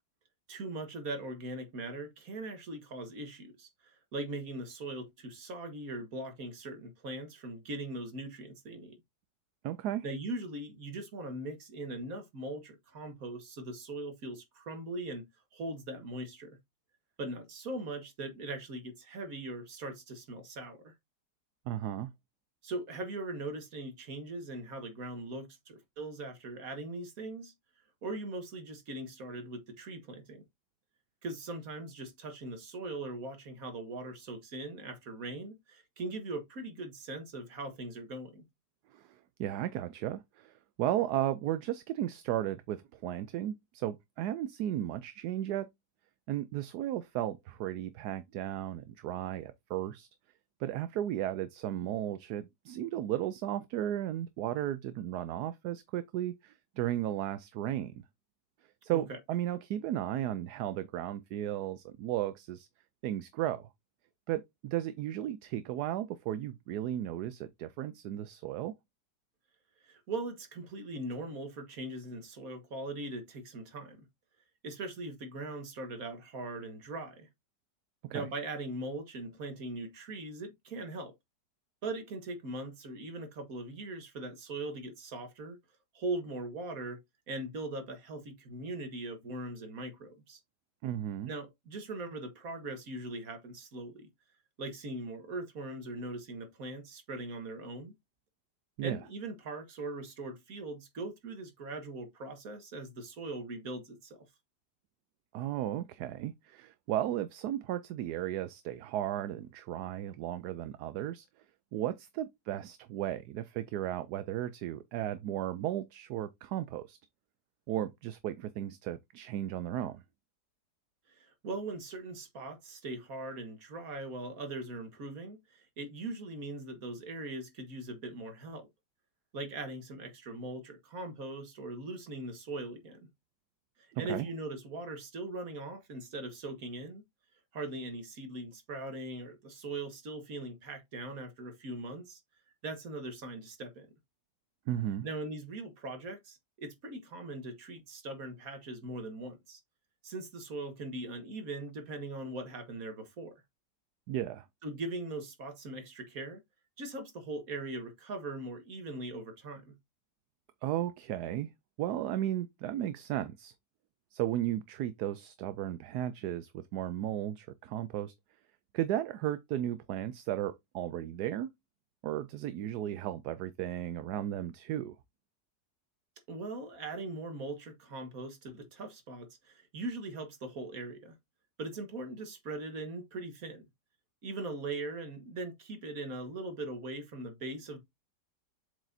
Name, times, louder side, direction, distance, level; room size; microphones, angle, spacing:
voice 1, 0.5-9.0 10.0-15.3 15.5-16.6 17.2-20.9 22.6-27.5 28.0-30.4 31.2-38.4 58.9-59.2 69.8-74.1 74.6-77.3 78.1-81.1 81.8-85.6 85.9-87.0 87.3-90.4 91.3-94.1 94.6-97.9 98.8-104.3 121.1-128.7 129.3-133.0 133.8-137.0 137.5-142.2 142.6-143.9 145.0-149.6 150.0-153.3 154.6-156.4 156.8-159.8 176.3-181.2 181.6-183.6 184.2-187.8, right 2 dB, 55° right, 1.9 m, -40 dB
voice 2, 9.6-10.0 21.7-22.1 38.9-45.7 46.3-50.1 50.6-58.0 58.8-62.7 63.0-63.7 64.3-68.7 78.1-78.3 90.8-91.3 98.8-99.0 105.3-111.3 111.7-117.0 117.7-120.0 133.9-134.3 144.7-145.1 154.1-154.5 160.6-161.5 161.8-163.5 164.1-168.1 168.7-171.5 172.0-175.0, right 12 dB, 70° right, 1.1 m, -35 dB
7.5 x 4.9 x 2.7 m
omnidirectional pair, 1.9 m